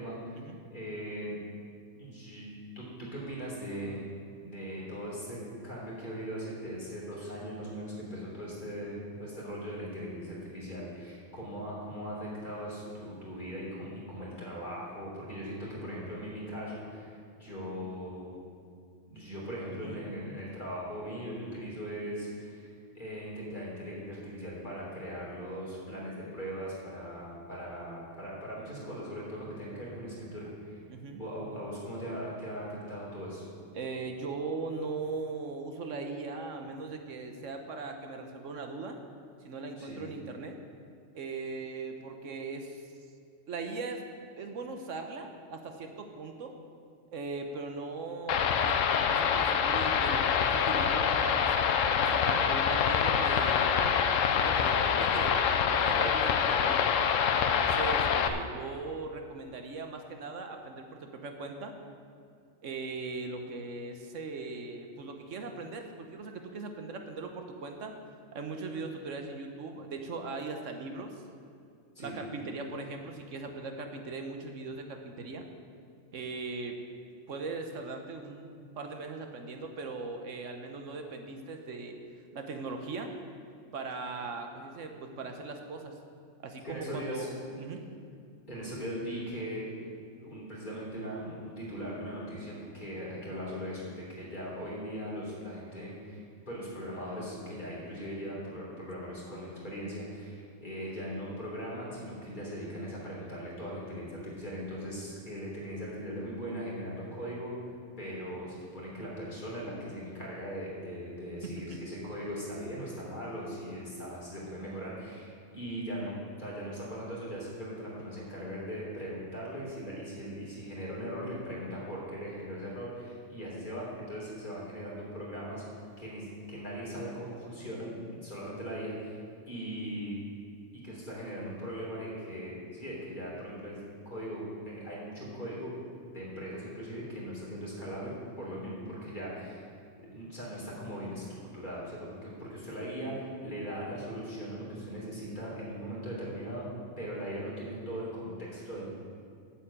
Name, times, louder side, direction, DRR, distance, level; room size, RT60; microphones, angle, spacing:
voice 1, 0.0-1.4 2.0-4.0 4.4-18.3 19.1-30.8 31.1-33.4 39.8-40.0 71.9-72.1 86.6-87.3 88.5-89.6 90.2-107.5 108.0-129.2 129.5-130.2 130.8-135.7 136.1-139.7 140.0-146.7 147.0-148.9, equal, 40° left, -6 dB, 3.5 m, -39 dB
voice 2, 30.9-31.2 33.7-39.0 39.4-40.6 41.1-42.9 43.5-44.1 44.4-46.6 47.1-51.5 52.0-54.0 54.3-56.8 57.5-61.7 62.6-67.9 68.3-71.2 72.0-75.5 76.1-76.8 77.3-82.0 82.3-83.1 83.7-86.0 86.4-87.8 111.7-111.8, right 3 dB, 75° right, 5 dB, 1.3 m, -39 dB
sound 1, 48.3-58.3, left 7 dB, 85° left, 1.1 m, -26 dB
8.5 x 7.6 x 8.7 m, 2.3 s
omnidirectional pair, 1.3 m